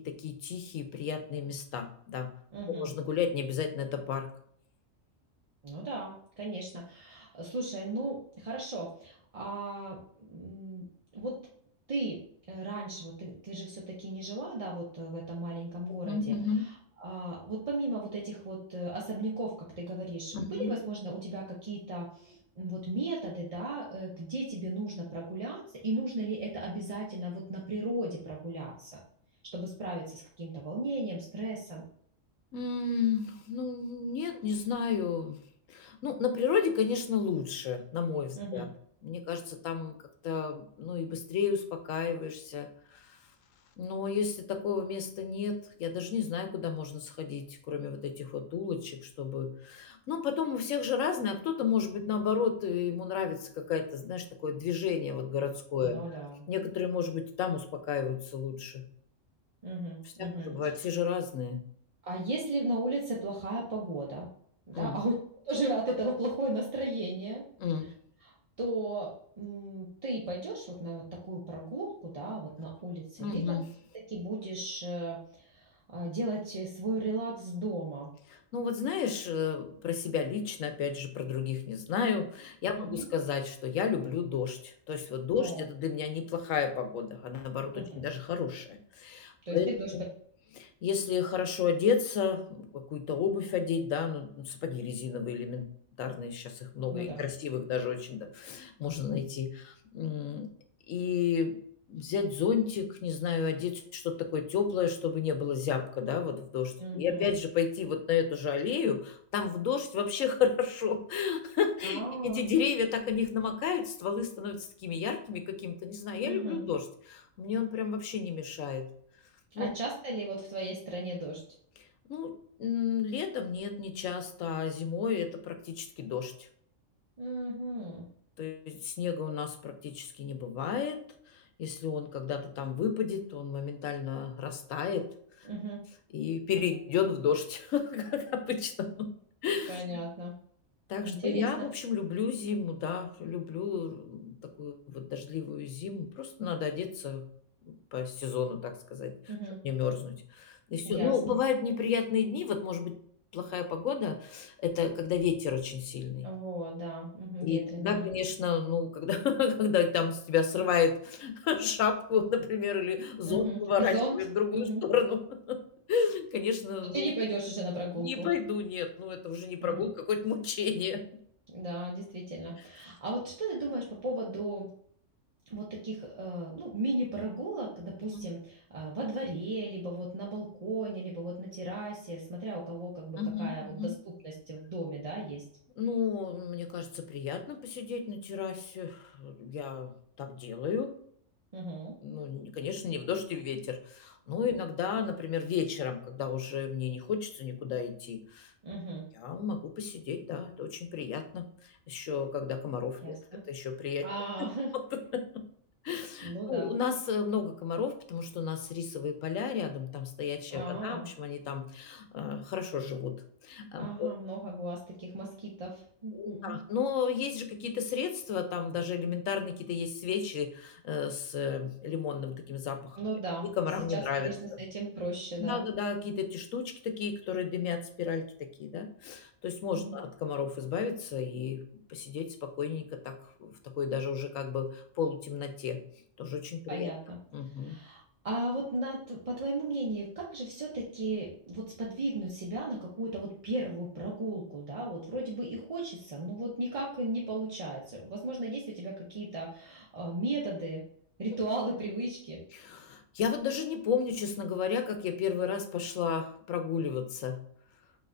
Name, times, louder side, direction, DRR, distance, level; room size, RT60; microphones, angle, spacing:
voice 1, 0.0-2.3 2.7-4.3 16.0-16.7 20.3-20.7 32.5-35.4 35.7-38.7 39.0-40.0 40.2-43.2 43.8-56.0 56.5-58.8 60.2-61.6 64.7-65.0 67.6-67.8 73.2-73.7 78.5-90.0 90.5-95.7 96.0-100.5 100.9-101.6 101.9-118.9 119.5-119.7 122.1-122.3 122.6-126.5 128.4-131.0 131.3-135.0 135.4-135.5 136.1-139.1 139.4-140.0 140.9-147.2 147.7-149.1 149.6-152.9 153.3-156.3 157.4-165.6 165.9-167.1 168.0-171.0 178.1-178.3 183.2-183.9 185.8-189.9 190.2-190.9 192.0-198.5 199.2-201.4 201.9-203.2 203.5-204.0 204.7-204.8 205.1-205.2 205.8-213.2 213.4-214.1 216.1-223.0 223.6-224.3 225.4-231.6 231.9-235.8 236.2-236.9 237.3-237.8 252.5-257.4, left 7 dB, 85° left, 6 dB, 1.0 m, -32 dB
voice 2, 2.5-2.9 5.6-10.9 11.1-11.4 11.9-12.2 12.5-16.4 17.0-29.0 29.5-31.8 38.4-38.7 55.8-56.5 59.6-60.5 62.0-64.3 64.7-65.2 65.4-67.4 68.2-73.5 73.9-78.1 82.7-83.1 85.4-85.6 87.7-88.0 89.5-89.9 96.9-97.2 106.8-107.3 111.8-112.4 116.2-116.6 119.6-121.4 127.2-128.1 135.4-135.8 139.7-140.4 141.0-141.7 149.3-149.6 150.8-151.4 156.2-158.1 163.2-164.2 164.5-164.8 166.8-168.3 169.6-169.9 171.5-174.7 175.5-185.4 191.5-191.9 198.6-199.0 203.0-203.4 204.0-204.7 206.2-206.7 210.5-211.1 213.8-216.6 223.0-223.5 223.9-225.6 229.7-230.0 236.7-237.2 237.6-250.8 251.2-252.4, right 2 dB, 40° right, -3 dB, 0.6 m, -36 dB
5.4 x 2.8 x 2.5 m, 0.62 s
omnidirectional pair, 1.3 m